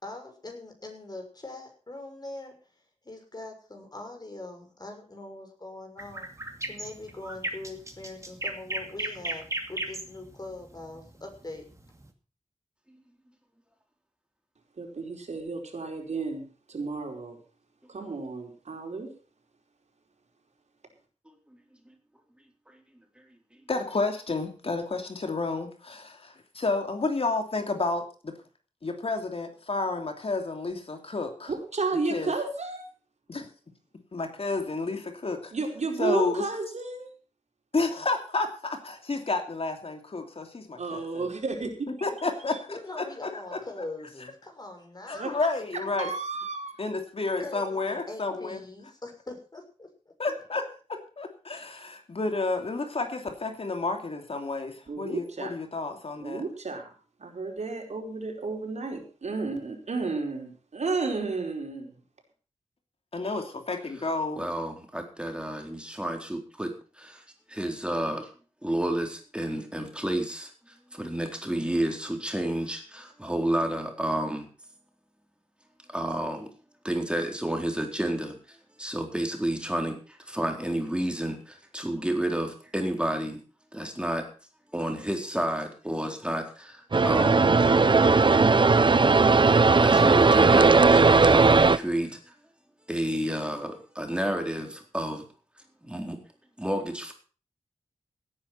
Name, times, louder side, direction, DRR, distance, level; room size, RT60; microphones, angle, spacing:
voice 1, 0.0-2.6 3.0-6.3 6.7-11.7 42.7-45.6 47.4-49.9, left 2 dB, 35° left, 4 dB, 6.0 m, -42 dB
sound 1, 6.0-12.1, right 2 dB, 25° right, 2.5 m, -35 dB
voice 2, 14.8-16.4 16.7-17.4 17.9-19.1 31.5-32.8 35.5-37.1 40.8-41.9 45.1-46.8 54.9-55.5 56.2-56.9 57.2-61.9, right 3 dB, 70° right, 2 dB, 4.7 m, -32 dB
voice 3, 23.7-28.3 28.8-31.5 32.1-32.3 33.3-33.5 34.1-35.5 36.0-36.4 37.7-41.2 42.0-43.6 45.1-46.1 46.8-48.6 50.2-56.4 63.1-64.4, left 3 dB, 55° left, 5 dB, 2.9 m, -31 dB
voice 4, 64.4-67.2 67.5-68.3 68.6-74.4 75.9-76.5 76.8-83.4 83.7-84.3 84.7-87.7 89.8-92.2 92.9-95.2 95.8-96.2 96.6-97.1, right 1 dB, 10° right, 3 dB, 4.1 m, -31 dB
sound 2, 86.9-91.8, right 4 dB, 40° right, 0.8 m, -18 dB
17.0 x 9.7 x 5.8 m, 0.38 s
wide cardioid pair, 85°, 12 cm